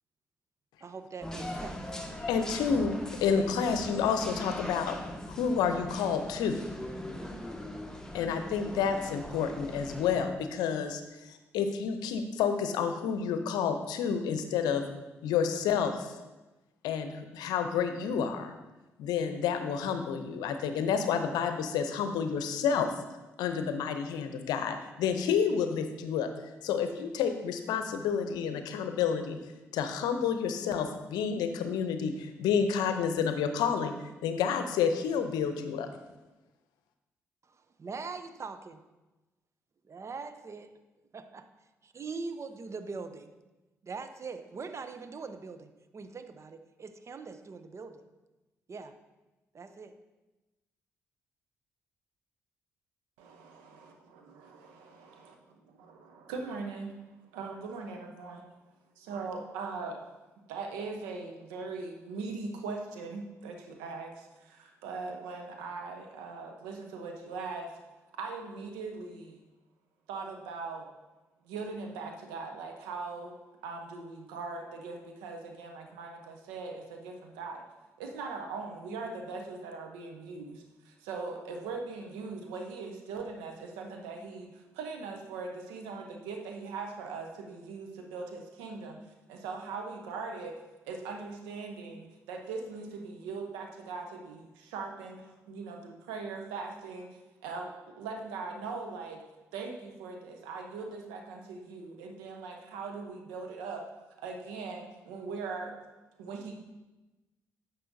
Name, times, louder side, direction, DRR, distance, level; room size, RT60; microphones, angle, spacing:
voice 1, 0.8-2.0 37.8-38.8 39.9-40.7 41.1-41.5 42.0-43.3 43.8-48.0 48.7-49.0 49.5-50.0, right 4 dB, 45° right, 10 dB, 0.7 m, -42 dB
sound 1, 1.2-10.3, left 1 dB, 10° left, 1.2 m, -40 dB
voice 2, 2.3-5.0 5.3-6.6 8.1-14.9 15.2-16.1 16.8-18.6 19.0-22.9 23.4-26.3 26.6-29.4 29.7-33.9 34.2-35.9, left 7 dB, 75° left, 8 dB, 0.7 m, -29 dB
voice 3, 53.2-54.3 55.0-55.3 55.6-56.9 57.3-58.5 59.0-60.0 60.5-67.7 68.2-69.4 70.1-70.9 71.4-73.3 73.6-77.6 78.0-89.0 89.3-90.6 90.9-97.1 97.4-97.7 98.0-99.2 99.5-103.8 104.2-105.8 106.2-106.5, right 4 dB, 85° right, 3 dB, 0.8 m, -40 dB
10.0 x 6.7 x 2.7 m, 1.1 s
hypercardioid pair, 45°, 7 cm